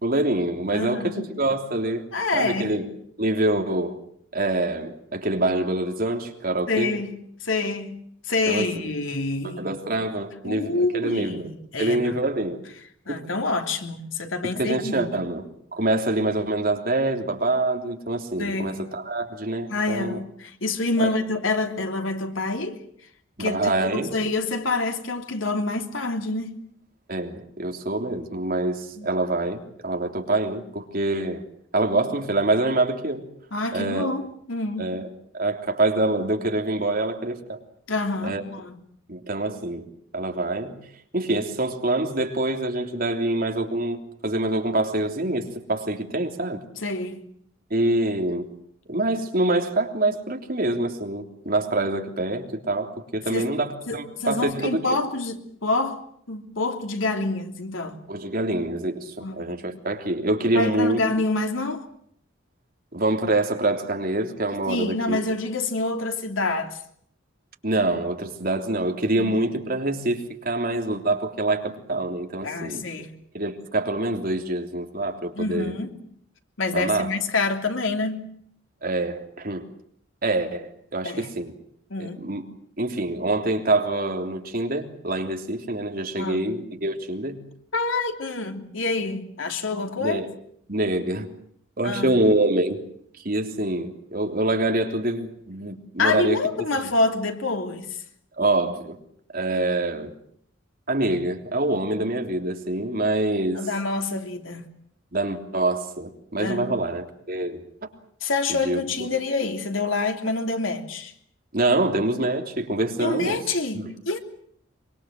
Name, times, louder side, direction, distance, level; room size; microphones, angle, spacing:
voice 1, 0.0-2.1 2.3-2.9 3.2-3.9 4.3-6.9 8.5-8.7 9.4-11.5 11.8-12.6 13.1-13.3 14.4-15.5 15.7-20.2 21.0-21.1 23.4-24.2 27.1-31.4 31.7-33.2 33.7-34.1 34.8-35.1 35.3-37.6 38.2-38.4 39.1-39.8 40.1-40.8 41.1-46.6 47.7-48.5 48.9-55.0 58.1-61.0 62.9-65.2 67.6-72.9 73.3-75.8 76.7-77.1 78.8-79.6 80.2-81.5 82.0-82.4 82.8-87.4 90.0-90.3 90.7-91.3 91.8-92.9 93.2-96.4 98.4-99.0 99.3-100.1 100.9-103.6 105.1-107.6 108.5-108.8 111.5-113.4 113.7-113.9, right 2 dB, 50° right, 3.3 m, -25 dB
voice 2, 0.7-1.3 2.1-2.8 6.7-7.1 7.4-7.9 8.2-9.7 10.4-12.1 13.1-15.1 18.4-18.8 19.7-22.8 23.4-26.5 29.0-29.1 33.5-34.9 37.9-38.8 46.8-47.2 53.3-53.5 53.9-56.0 56.3-58.0 59.2-59.8 60.5-61.9 64.7-66.8 69.2-69.4 72.4-73.1 75.3-75.9 76.6-78.3 81.0-81.3 81.9-82.2 86.1-86.5 87.7-90.2 91.8-92.2 96.0-98.0 103.5-104.6 106.4-106.8 108.2-111.1 113.0-114.2, left 3 dB, 85° left, 3.1 m, -27 dB
24.5 x 24.5 x 7.6 m
head